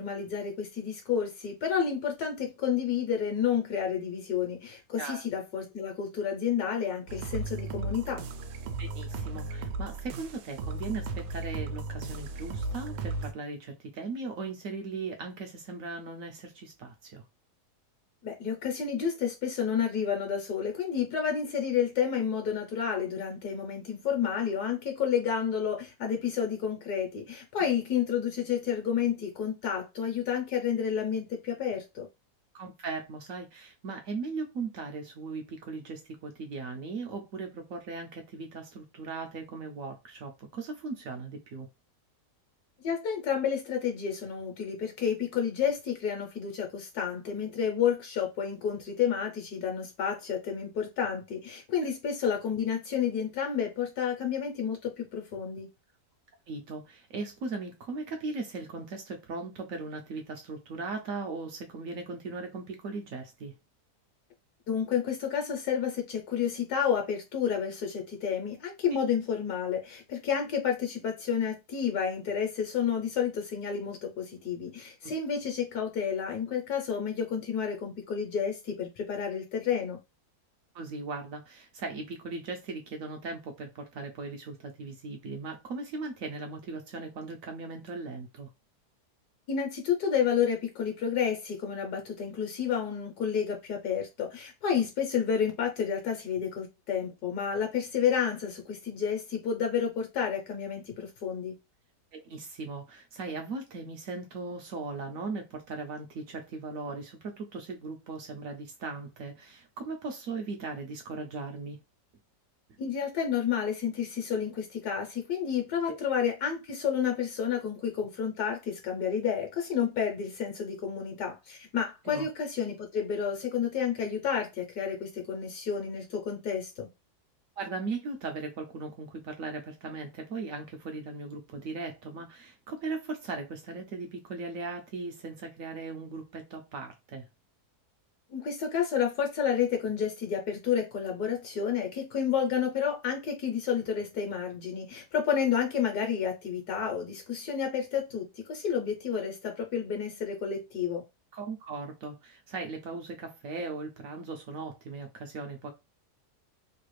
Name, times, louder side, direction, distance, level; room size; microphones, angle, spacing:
voice 1, 0.0-8.2 18.2-32.1 42.8-55.7 64.7-80.0 89.5-101.5 112.8-126.9 138.3-151.0, left 7 dB, 70° left, 1.3 m, -30 dB
sound 1, 7.1-13.3, right 3 dB, 90° right, 1.2 m, -35 dB
voice 2, 8.8-17.2 32.5-41.7 56.5-63.5 75.0-75.1 80.7-88.5 102.1-111.8 112.7-112.8 115.9-116.0 122.1-122.3 127.6-137.2 151.3-155.7, right 3 dB, 65° right, 0.9 m, -38 dB
3.2 x 2.4 x 3.1 m
omnidirectional pair, 1.8 m